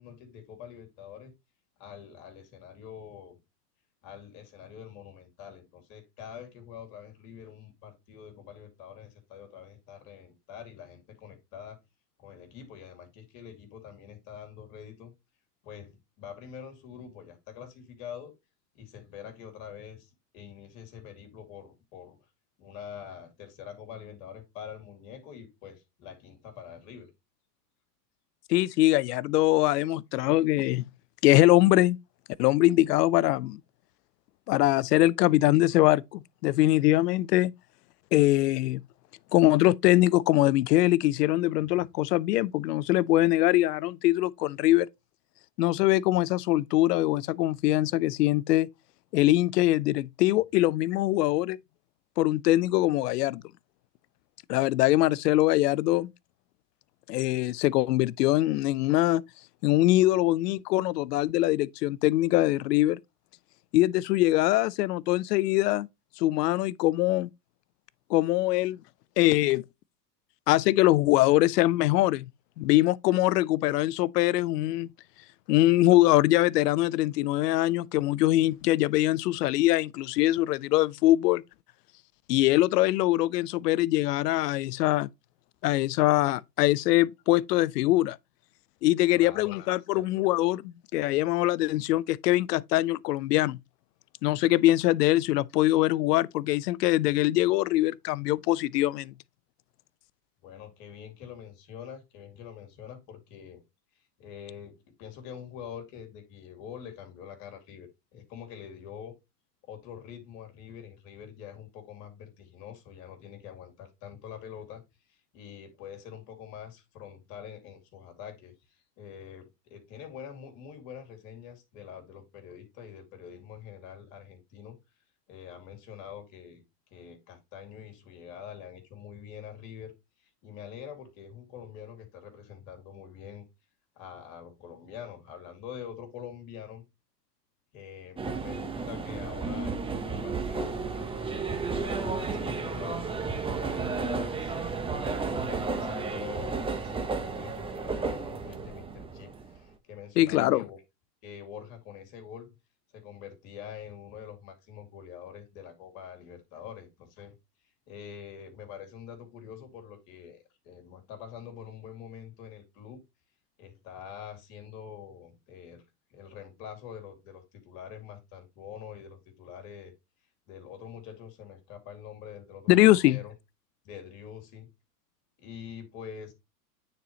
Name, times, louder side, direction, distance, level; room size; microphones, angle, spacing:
voice 1, 0.0-1.3 1.8-3.4 4.0-11.8 12.2-15.1 15.6-18.3 18.7-22.2 22.6-27.1 41.6-41.9 89.1-90.3 100.4-103.6 104.0-109.1 109.6-124.8 125.3-126.6 126.9-129.9 130.2-133.5 134.0-136.8 137.7-140.8 141.2-144.6 144.9-150.8 151.2-152.5 152.9-157.4 157.9-163.0 163.6-165.8 166.1-169.9 170.5-173.3 173.8-174.7 175.4-176.3, left 8 dB, 55° left, 2.6 m, -45 dB
voice 2, 28.5-30.8 31.2-32.0 32.4-33.6 34.5-37.5 38.1-38.8 39.3-44.9 45.6-48.7 49.1-51.6 52.2-53.4 54.5-56.1 57.1-59.2 59.6-63.0 63.7-65.9 66.2-67.3 68.1-68.8 69.2-69.6 70.5-72.3 72.6-74.9 75.5-81.4 82.3-85.1 85.6-88.2 88.8-90.6 90.9-93.6 94.2-99.1 150.2-150.6 172.7-173.2, left 16 dB, 80° left, 0.5 m, -23 dB
sound 1, 138.2-149.6, right 4 dB, 10° right, 0.7 m, -33 dB
9.3 x 4.1 x 3.1 m
hypercardioid pair, 115°, 48 cm